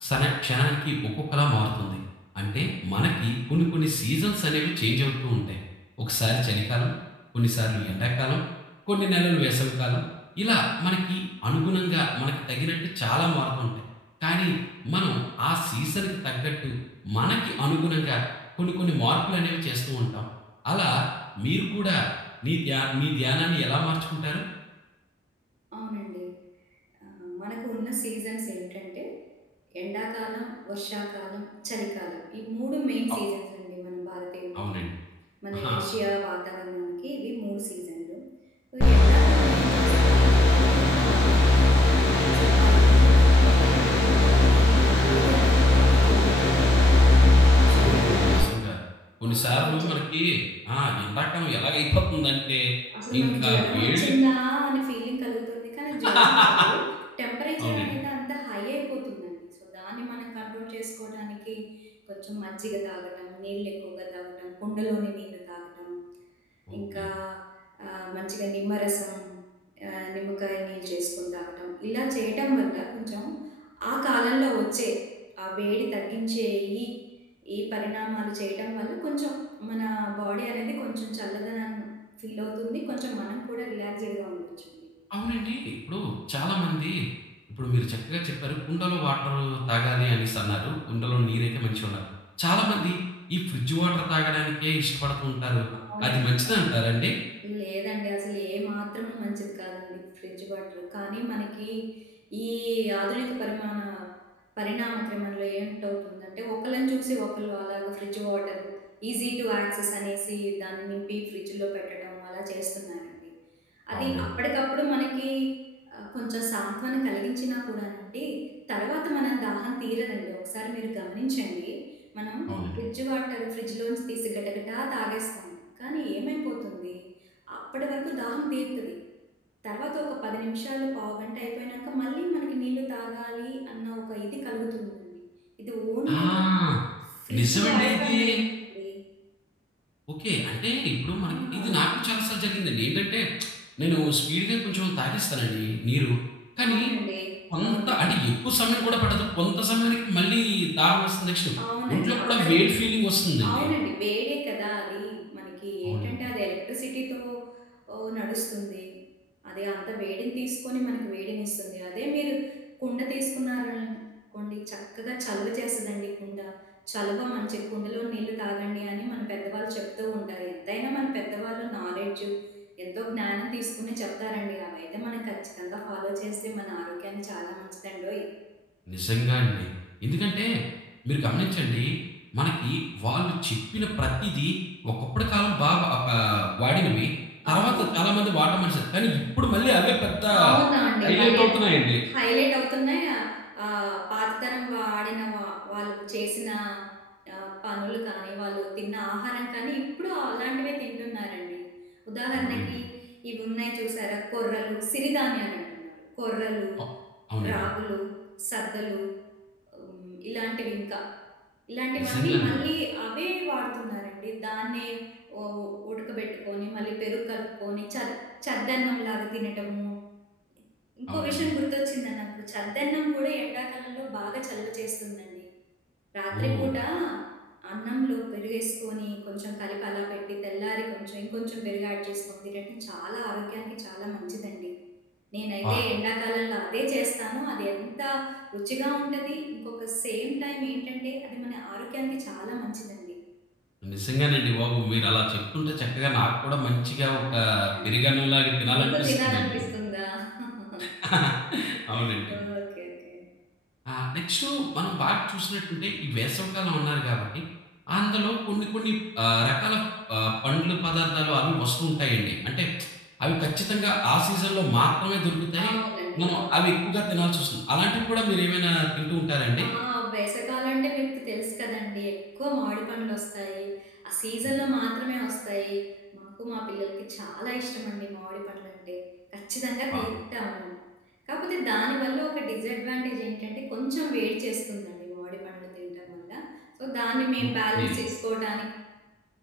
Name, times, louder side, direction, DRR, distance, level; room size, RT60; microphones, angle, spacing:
voice 1, 0.0-2.0 2.3-5.6 6.0-6.9 7.3-8.4 8.9-10.0 10.4-13.7 14.2-14.6 14.8-16.8 17.0-18.2 18.6-20.3 20.6-21.1 21.4-22.1 22.4-24.4 34.5-34.9 35.5-35.9 39.0-39.2 47.7-48.8 49.2-52.7 53.1-54.1 56.0-56.7 57.6-57.9 66.7-67.1 85.1-87.1 87.6-92.0 92.4-93.0 93.3-95.7 96.0-97.2 113.9-114.3 122.5-122.7 136.1-136.8 137.3-138.4 140.1-143.3 143.8-146.2 146.6-146.9 147.5-151.5 151.9-153.7 155.8-156.2 178.9-179.7 180.0-180.6 181.0-182.0 182.3-184.6 184.8-187.1 187.5-190.5 191.0-192.0 202.3-202.7 207.3-207.6 212.0-212.5 221.1-221.4 226.3-226.7 235.6-235.8 243.8-249.6 250.8-252.4 253.9-257.4 257.9-259.8 260.1-262.9 263.2-265.7 266.2-269.7 279.9-280.0 287.4-287.5 287.8-288.0, left 1 dB, 30° left, -1 dB, 0.6 m, -25 dB
voice 2, 25.7-26.3 27.0-29.2 29.7-34.9 35.4-38.3 38.7-41.8 42.3-47.0 47.7-48.4 49.2-49.9 52.9-56.8 57.2-61.7 62.1-66.0 66.7-67.4 67.8-69.4 69.8-73.4 73.8-75.0 75.4-77.0 77.5-81.9 82.2-84.9 95.9-96.2 96.4-96.7 97.4-101.9 102.3-104.1 104.6-108.7 109.0-113.3 113.9-115.5 115.9-118.4 118.7-121.8 122.1-127.1 127.5-129.0 129.6-135.3 135.6-136.5 137.2-138.3 138.7-139.0 141.1-141.9 146.6-148.0 151.6-152.6 153.4-157.5 157.9-159.0 159.4-164.0 164.3-166.5 166.9-172.4 172.8-178.3 187.4-187.9 190.3-191.5 192.1-196.9 197.3-201.7 202.1-203.0 203.2-206.8 207.4-208.2 208.4-209.2 209.7-211.1 211.7-215.0 215.3-220.0 221.0-225.5 226.1-227.2 227.6-234.7 235.3-243.2 247.4-248.1 248.6-250.9 251.9-253.3 265.6-266.6 269.6-279.1 279.3-280.8 281.3-286.5 286.8-288.7, right 1 dB, 40° right, 0 dB, 0.7 m, -31 dB
sound 1, 38.8-48.4, left 2 dB, 70° left, 0.9 m, -18 dB
4.5 x 3.8 x 3.0 m, 1.1 s
head